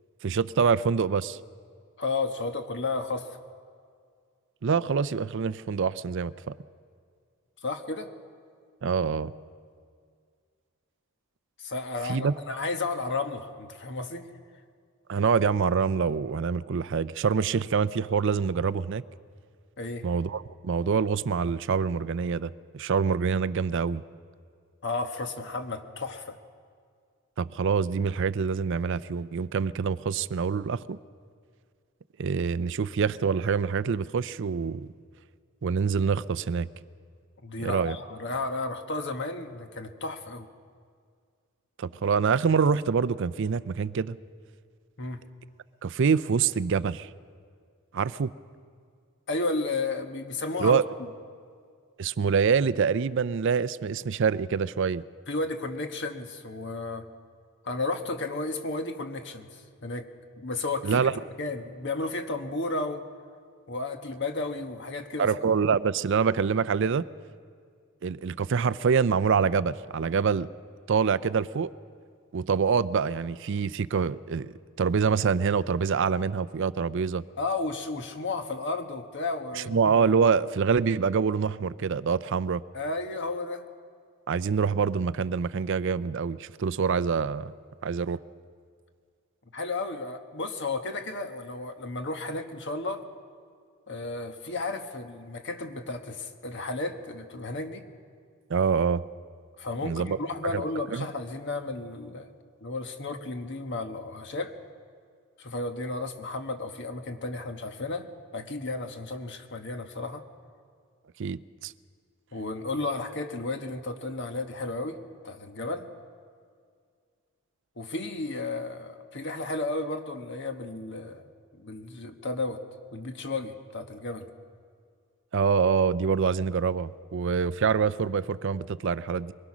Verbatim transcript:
في الشط تبع الفندق بس؟ اه الشواطئ كلها خاصة. لا خلاص، يبقى خلينا في الفندق احسن زي ما اتفقنا. صح كده. اه اه. بس انا في ده. أنا عايز اقعد على الرملة، انت فاهم قصدي؟ هنقعد يا عم على الرملة وهنعمل كل حاجة. شرم الشيخ كمان في حوار لازم نجربه هناك. ايه. موضوع موضوع الغوص مع الشعاب المرجانية ده. الشعاب المرجانية هناك جامدة أوي. اه في راس محمد تحفة. طب خلاص، دي من الحاجات اللي لازم نعملها في يوم يوم كامل كده مخصص من أوله لآخره. إيه، نشوف يخت ولا حاجة من الحاجات اللي بتخش و... وننزل نغطس هناك. دي إيه رأيك؟ رائعة رائعة، انا رحتها زمان كانت تحفة قوي. طب خلاص، أنا آخر مرة رحت برضو كان في هناك مكان كده، امم. كافيه في وسط الجبل، عارفه؟ ايوه ال- بي- اللي بيسموها هو اسمه ليالي تقريبا، لا اسم اسم شرقي كده شوية. في وادي كونكشنز، و انا رحت كان هو اسمه وادي كونكشنز هناك، بس هو في لا كذا لا، مكان بيعملوا فيه طنبوره و... واكل بدوي وحاجات كده، صح؟ عارف ولا لا؟ بس اللي انا بكلمك عليه ده، ال- الكافيه حرفيا معمول على جبل، على جبل طالع كده لفوق، وطبقات بقى يعني، في في ك- ترابيزه مثلا هنا وترابيزه اعلى منها وفوقها ترابيزه. اه وش... وشموع في الارض وبتاع و... شموع، اه، اللي هو في الغالب بيبقى جو لونه احمر كده، اضاءات حمراء. ايوه هو ده. عايزين نروح برضو المكان ده، المكان جاي جامد قوي، شفت له صور، عايز أ- عايز اروح. حلو قوي. بص هو كده كده لو... لما نروح هناك ان شاء الله، آه في عارف المكاتب بتاعت الس- الرحلات اللي بتبقى هناك دي، اه اه. فممكن نظبط نروح بقى حاجه نقول له يا باشا احنا عايزين نعمل اللي هو السنوركلينج دي مع الاعشاب. شوف هيودينا راس محمد او في اماكن تانية احنا مش عارفينها اكيد يعني، عشان شرم الشيخ مليانه بصراحه. اكيد. ونقول له على حكايه الوادي اللي انت قلت لنا عليها دي، حلوه قوي بتاعت الجبل. وفي آه، في رحله حلوه قوي برضو اللي هي بال بال بتاع دوت بالبيتش واجي بتاعت الجبل. اه اه، دي برضو عايزين نجربها، وفي عربيات فور باي فور كمان بتطلع الرحلات دي.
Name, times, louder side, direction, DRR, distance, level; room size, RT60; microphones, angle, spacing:
voice 1, 0.2-1.4 4.6-6.5 8.8-9.3 12.0-12.3 15.1-19.0 20.0-24.0 27.4-31.0 32.2-34.9 35.6-36.7 37.6-38.0 41.8-44.2 45.8-47.1 47.9-48.3 50.6-50.8 52.0-55.0 60.8-61.1 65.2-67.1 68.0-70.5 70.9-71.7 72.3-74.5 74.8-77.2 79.7-82.6 84.3-87.5 87.8-88.2 98.5-99.0 99.8-100.2 100.5-100.6 100.9-101.1 111.2-111.7 125.3-129.3, right 6 dB, 60° right, 16 dB, 0.4 m, -25 dB
voice 2, 2.0-3.3 7.6-8.1 11.6-14.3 19.8-20.0 24.8-26.4 37.4-40.5 45.0-45.2 49.3-50.8 55.3-57.1 57.6-60.1 60.4-63.0 63.7-65.3 77.4-79.8 82.7-83.6 89.5-93.0 93.9-97.8 99.6-102.3 102.6-104.5 105.4-108.1 108.3-110.2 112.3-115.0 115.2-115.9 117.8-121.3 121.5-122.6 122.9-124.3, left 3 dB, 55° left, 6 dB, 1.3 m, -33 dB
23.0 x 20.0 x 6.1 m, 2.1 s
head